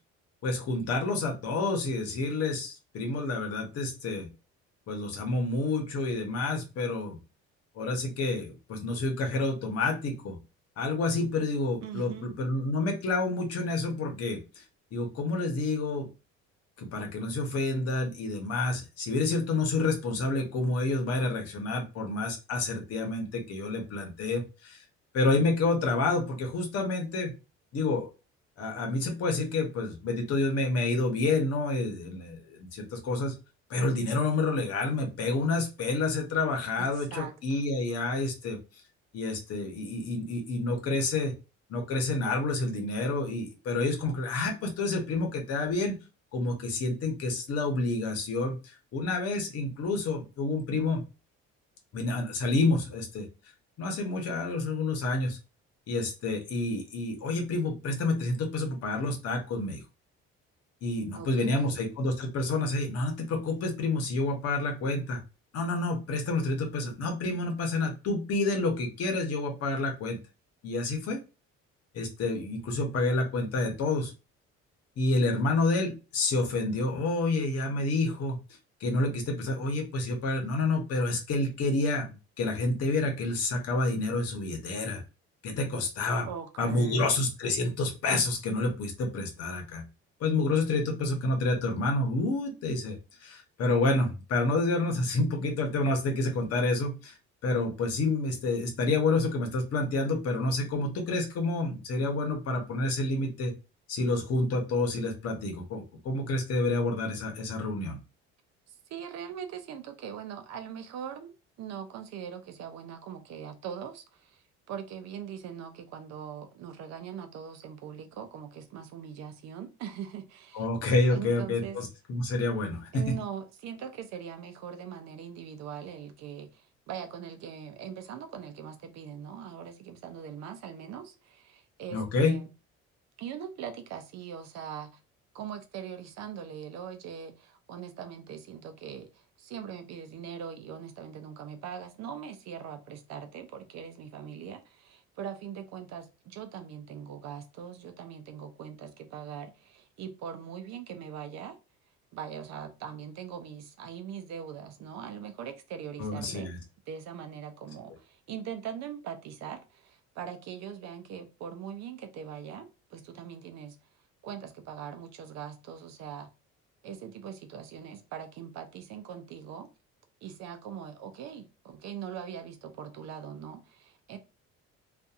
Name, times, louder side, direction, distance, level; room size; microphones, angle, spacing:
voice 1, 0.4-4.3 4.9-7.2 7.8-10.4 10.8-14.4 14.9-16.1 16.8-24.8 25.1-27.3 27.7-28.1 28.6-33.3 33.7-38.6 39.1-41.3 41.7-46.0 46.3-51.0 51.9-53.3 53.8-55.4 55.9-59.8 60.8-65.2 65.5-70.2 70.6-71.2 71.9-74.1 75.0-78.4 78.8-85.0 85.4-86.3 86.6-89.8 90.2-97.2 97.4-103.5 103.9-108.0 120.5-122.9 131.9-132.3 156.0-156.6, left 2 dB, 55° left, 0.9 m, -29 dB
voice 2, 11.8-12.3 36.8-37.6 61.1-61.8 86.2-87.1 108.7-111.3 111.6-120.7 121.1-121.8 122.9-132.5 133.2-134.9 135.3-151.6 152.1-156.5 156.9-163.8 164.2-166.3 166.8-169.7 170.2-174.2, right 8 dB, 65° right, 0.6 m, -41 dB
2.6 x 2.5 x 2.4 m
cardioid pair, 115°, 29 cm